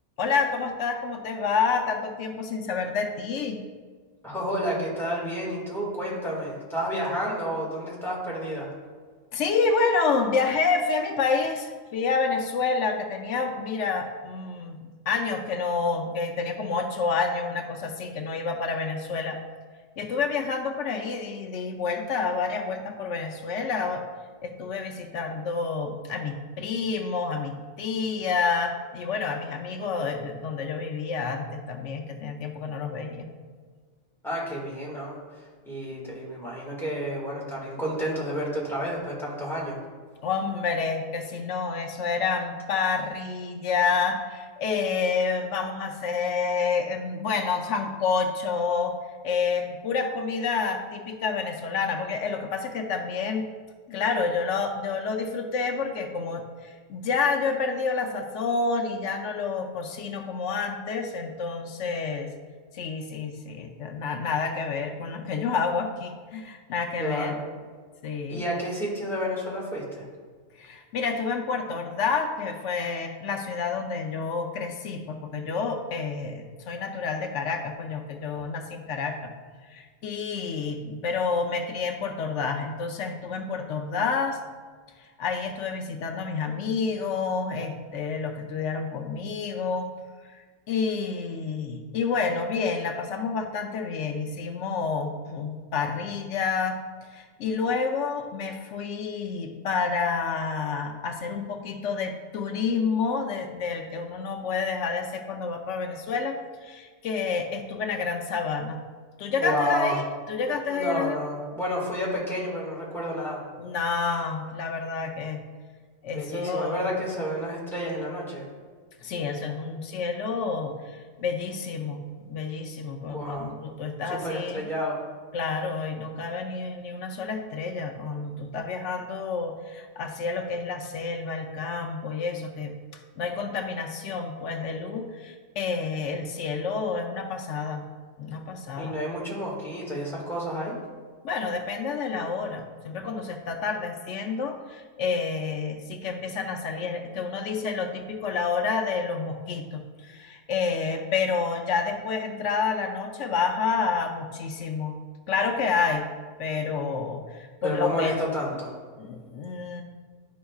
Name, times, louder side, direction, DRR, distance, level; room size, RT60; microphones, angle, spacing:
voice 1, 0.2-3.6 9.3-19.4 20.0-24.0 24.4-33.3 40.2-48.9 49.2-53.5 53.9-62.3 62.7-67.3 68.0-68.4 70.6-79.3 79.7-84.4 85.0-89.9 90.7-96.8 97.1-108.8 109.2-111.2 113.6-115.5 116.0-116.8 119.0-124.6 125.3-132.8 133.2-137.9 138.2-138.9 141.2-155.0 155.3-156.1 156.4-158.2 159.0-159.8, left 5 dB, 85° left, 4 dB, 0.9 m, -29 dB
voice 2, 4.2-8.7 34.2-35.2 35.7-39.8 67.0-67.5 68.3-70.1 109.4-110.0 110.7-113.4 116.1-118.5 123.1-123.5 124.0-125.0 138.8-140.8 157.6-158.7, equal, ahead, -5 dB, 1.8 m, -30 dB
11.0 x 5.1 x 2.3 m, 1.5 s
omnidirectional pair, 1.2 m